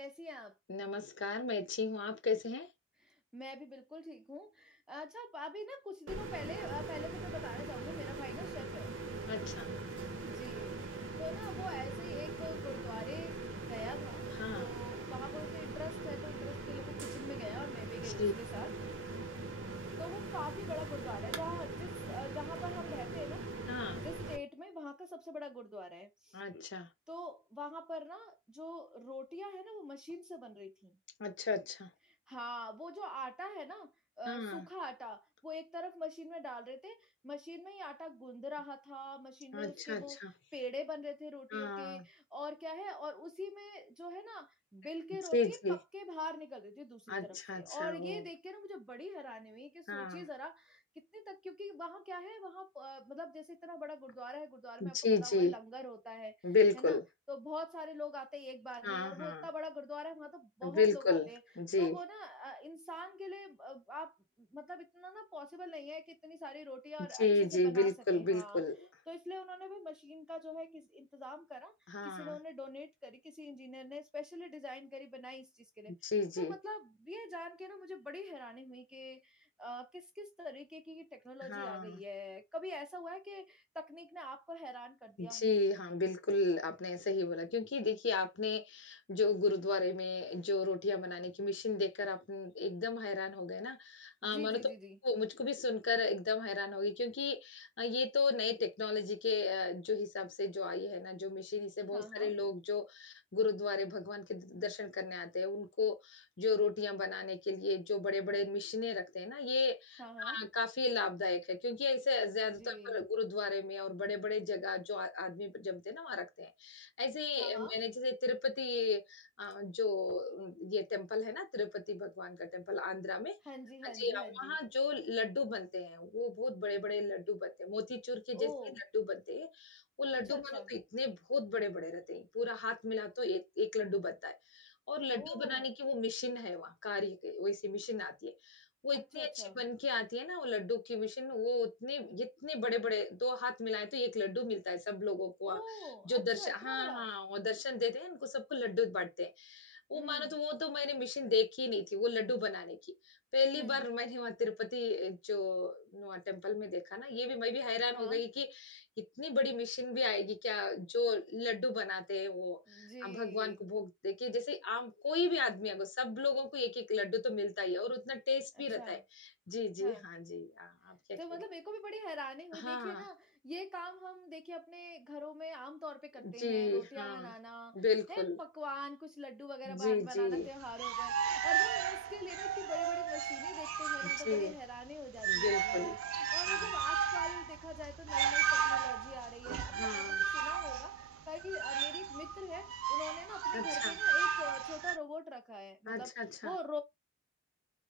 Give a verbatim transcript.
कैसी हैं आप? नमस्कार, मैं अच्छी हूँ, आप कैसे हैं? मैं भी बिल्कुल ठीक हूँ। अच्छा अभी ना कुछ दिनों पहले अ, पहले तो मैं बताना चाहूँगी मेरा भाई ना शेफ़ है। अच्छा। जी, तो ना वो ऐसे ही एक गुरुद्वारे गया था, तो हाँ। वहाँ पर उसे इंटरेस्ट है, तो इंटरेस्ट के लिए वो किचन में गया और मैं भी गई जी। उसके साथ। तो वो काफ़ी बड़ा गुरुद्वारा है, जहाँ जिस अ, जहाँ पर हम रहते हैं ना, हाँ। जिस स्टेट में वहाँ का सबसे बड़ा गुरुद्वारा है। अच्छा। तो वहाँ पर ना जो रोटियाँ हैं ना वो मशीन से बन रही थीं। अच्छा, अच्छा। हाँ, वो जो आटा है ना अ, हाँ। सूखा आटा, वो एक तरफ मशीन में डाल रहे थे, मशीन में ही आटा गूँध रहा था, मशीन में उसके अच्छा, वो अच्छा। पेड़े बन रहे थे रोटियों के हाँ। और क्या है और उसी में जो है ना बेल के जी, रोटी जी। पक के बाहर निकल रही थी दूसरी तरफ अच्छा, से अच्छा, और ये ओह! देख के ना मुझे बड़ी हैरानी हुई कि सोचिए हाँ। ज़रा कितने तक क्योंकि वहाँ क्या है वहाँ प मतलब जैसे इतना बड़ा गुरुद्वारा है, गुरुद्वारे में आपको जी, पता जी। होगा लंगर होता है, है ना? बिल्कुल। तो बहुत सारे लोग आते हैं एक बार में हाँ, और वो हाँ। इतना बड़ा गुरुद्वारा है, वहाँ तो बहुत लोग बिल्कुल, आते हैं। जी। तो वो ना अ, इंसान के लिए अ, आप मतलब इतना ना पॉसिबल नहीं है कि इतनी सारी रोटियाँ और जी, अच्छे से जी, बना बिल्कुल, सकें। हाँ, बिल्कुल। तो इसलिए उन्होंने भी मशीन का जो है किस इंतज़ाम करा, किसी ने हाँ। उन्हें डोनेट करी, किसी इंजीनियर ने स्पेशली डिज़ाइन करी, बनाई इस चीज़ के लिए। जी, तो जी। मतलब ये जान के ना मुझे बड़ी हैरानी हुई कि अ, किस-किस तरीके की टेक्नोलॉजी आ गई हाँ। है। कभी ऐसा हुआ है कि तकनीक ने आपको हैरान कर दिया हो? जी, हाँ, बिल्कुल, आपने सही बोला क्योंकि देखिए आपने जो गुरुद्वारे में जो रोटियाँ बनाने की मशीन देखकर आप उम, एकदम हैरान हो गए ना। अ, जी, मैंने जी, तो जी, जी। वो मुझको भी सुनकर एकदम हैरान हो गई क्योंकि अ, ये तो नई टेक्नोलॉजी के अ, जो हिसाब से जो आई है ना, जो मशीन इससे बहुत हाँ, सारे हाँ। लोग जो गुरुद्वारे भगवान के द दर्शन करने आते हैं, उनको जो रोटियाँ बनाने के लिए जो बड़े-बड़े मशीनें रखते हैं ना, ये हाँ, हाँ, हाँ। काफ़ी लाभदायक है क्योंकि ऐसे ज़्यादातर पर जी। गुरुद्वारे में और बड़े-बड़े जगह जो आ आदमी जमते हैं ना, वहाँ रखते हैं। ऐसे हाँ, ही हाँ। मैंने जैसे तिरुपति अ, जो उम, ये टेम्पल है ना, तिरुपति भगवान का टेम्पल आंध्रा में हाँ जी, हाँ हाँ जी, जी, हाँ, हाँ जी। वहाँ जो लड्डू बनते हैं, वो बहुत बड़े-बड़े लड्डू बनते हैं, मोतीचूर के जैसे ओह! लड्डू बनते हैं। वो अच्छा, लड्डू मानो अच्छा। तो इतने बहुत बड़े-बड़े रहते हैं, पूरा हाथ मिलाओ तो एक एक लड्डू बनता है और लड्डू ओह! बनाने की वो मशीन है वहाँ, कार्य के वैसी मशीन आती है। वो अच्छा, इतनी अच्छी अच्छा। बन के आती है ना वो लड्डू की मशीन, वो उतने इतने बड़े-बड़े दो हाथ मिलाएँ तो एक लड्डू मिलता है सब लोगों को अ, ओह! जो अच्छा दर्श इतना हाँ, बड़ा? हाँ, वो दर्शन देते हैं, उनको सबको लड्डू बाँटते हैं। वो मानो हुँ, तो वो तो मैंने मशीन देखी ही नहीं थी, वो लड्डू बनाने की। पहली हुँ। बार मैंने वहाँ तिरुपति अ, जो वहाँ टेम्पल में देखा ना, ये भी मैं भी हैरान हो हाँ। गई कि इतनी बड़ी मशीन भी आएगी क्या, जो लड्डू बनाते हैं वो अ, भगवान को जी। भोग देखिए जैसे आम कोई भी आदमी अगर सब लोगों को एक-एक लड्डू तो मिलता ही है और उतना टेस्ट भी अच्छा, रहता है। जी, जी, हाँ। हाँ जी। हाँ, आप क्या तो कह मतलब मेरे को भी बड़ी हैरानी हुई देखिए हाँ, ना, ये काम हम देखिए अपने घरों में आम तौर पे करते जी, हैं, रोटियाँ हाँ, बनाना, है बिल्कुल। पकवान, कुछ लड्डू वगैरह जी, बान जी। बनाना त्योहारों पर और जब हम उसके लिए ना इतनी बड़ी-बड़ी मशीनें देखते हैं ना, तो जी, बड़ी हैरानी हो जाती है, बिल्कुल। जी। और मतलब आजकल देखा जाए तो नई-नई टेक्नोलॉजी आ रही है, आपने आपने हाँ, सुना होगा कई अ, मेरी एक मित्र है, उन्होंने ना अपने घर अच्छा, पे ना एक छोटा रोबोट रखा है, मतलब अच्छा, अच्छा। वो रो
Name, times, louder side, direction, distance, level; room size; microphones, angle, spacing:
voice 1, 0.0-0.5 3.1-8.9 10.2-13.4 13.7-14.3 14.5-18.9 20.0-23.5 24.0-26.4 27.1-31.0 32.1-33.9 34.2-50.8 51.1-57.0 57.3-61.4 61.8-68.6 69.1-71.7 72.0-85.5 94.2-95.0 101.9-102.3 110.0-110.4 112.4-113.0 117.4-117.8 123.5-124.6 128.3-128.8 130.3-130.7 135.1-135.7 138.9-139.6 145.4-147.1 149.9-150.3 153.5-153.8 157.9-158.2 162.7-163.6 168.8-169.0 169.8-170.1 171.2-177.8 178.1-196.1 196.4-196.8, left 1 dB, 5° right, 0.6 m, -45 dB
voice 2, 0.7-2.7 8.3-8.4 9.3-9.7 14.4-14.7 18.0-18.3 23.7-24.0 26.3-26.9 31.2-31.9 34.3-34.6 39.5-40.3 41.5-42.0 45.3-45.8 47.1-48.2 49.9-50.2 54.8-55.5 56.4-57.0 58.8-59.4 60.6-61.3 61.6-62.0 67.2-68.9 71.9-72.4 76.1-76.5 81.5-82.0 85.2-94.6 95.0-123.3 123.8-128.5 128.8-145.6 146.1-152.8 153.3-158.8 159.2-169.0 169.5-171.2 172.6-173.0 176.2-177.3 177.7-178.4 179.7-180.5 184.0-184.5 185.3-185.9 186.5-186.7 189.8-190.2 193.5-194.0 195.9-196.5, left 4 dB, 60° left, 0.6 m, -35 dB
air ventilation system outside in the rain, 6.1-24.4, right 3 dB, 70° right, 0.7 m, -41 dB
sound 1, 180.6-184.5 184.8-184.9 185.2-195.0, right 9 dB, 85° right, 0.3 m, -34 dB
3.8 x 2.1 x 3.2 m
head